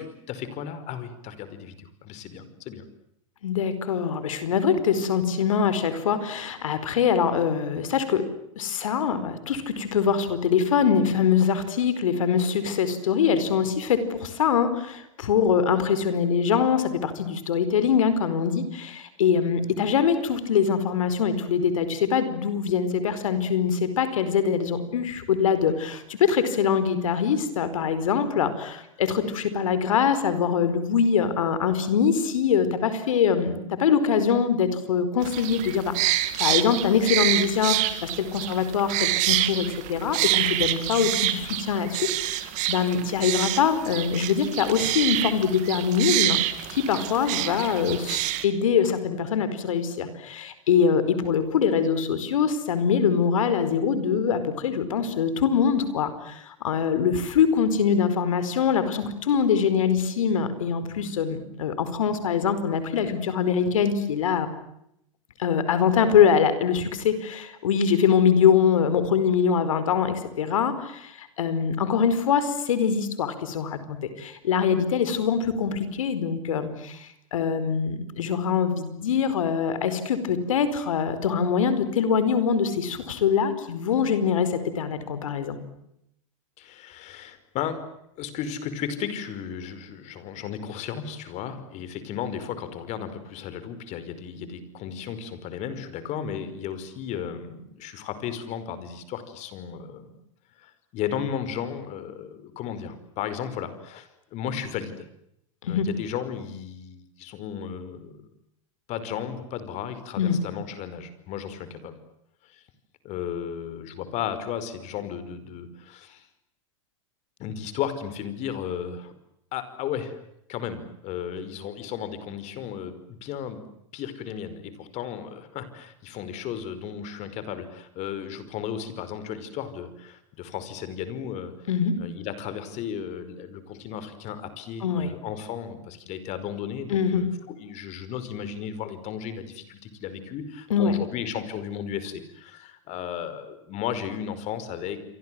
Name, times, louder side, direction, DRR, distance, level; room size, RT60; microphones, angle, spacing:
voice 1, 0.0-2.8 86.6-87.8 88.2-100.1 100.6-105.0 105.6-108.2 108.9-111.9 112.4-112.6 113.0-116.2 117.4-119.1 119.5-120.2 120.5-123.6 123.9-131.5 132.0-145.0, left 8 dB, 45° left, 13 dB, 5.2 m, -34 dB
voice 2, 3.4-8.2 8.6-46.4 46.7-64.5 65.4-85.6 105.6-105.9 110.2-110.4 131.7-131.9 134.8-135.1 136.9-137.2 140.7-140.9, left 7 dB, 75° left, 12 dB, 4.8 m, -23 dB
sound 1, 35.2-48.4, right 15 dB, 45° right, 2.8 m, -27 dB
29.0 x 24.0 x 7.8 m, 0.77 s
hypercardioid pair, 110°, 17 cm